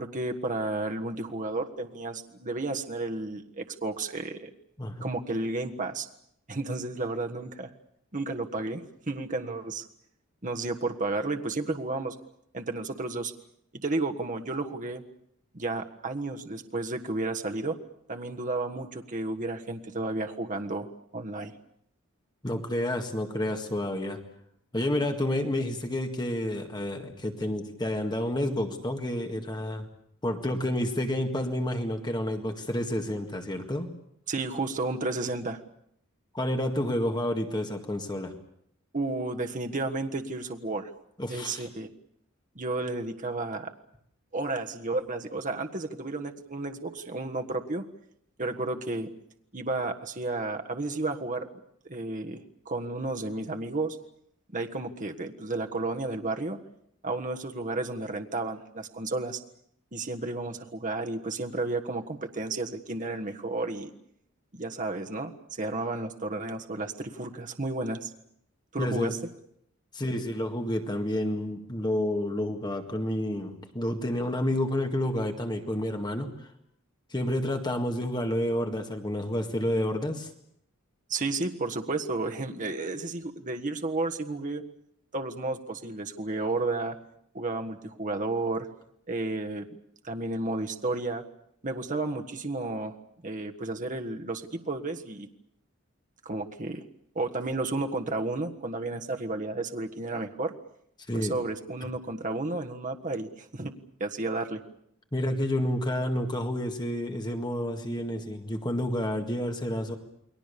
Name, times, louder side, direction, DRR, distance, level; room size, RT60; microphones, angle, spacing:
voice 1, 0.0-4.5 5.0-6.1 6.5-7.7 8.1-9.8 10.4-12.2 12.5-13.3 13.8-15.0 15.5-17.8 18.1-21.5 34.3-35.6 38.9-40.9 41.3-41.9 42.5-43.7 44.3-47.8 48.4-49.1 49.5-51.5 51.8-52.4 52.6-54.0 54.5-56.6 57.0-59.4 59.9-63.9 64.5-68.1 68.7-69.2 81.1-84.6 85.1-87.0 87.3-88.7 89.1-89.7 90.0-91.2 91.6-92.9 93.2-95.3 96.2-96.8 97.1-100.5 101.1-103.7 104.0-104.6, right 2 dB, 40° right, 4 dB, 1.5 m, -32 dB
voice 2, 4.8-5.1 22.4-24.2 24.7-29.9 30.2-33.9 36.3-38.3 41.2-41.7 68.8-69.1 69.9-76.5 77.1-80.3 101.1-101.4 105.1-109.9, left 1 dB, 20° left, 4 dB, 1.9 m, -29 dB
29.5 x 21.5 x 6.9 m, 0.73 s
head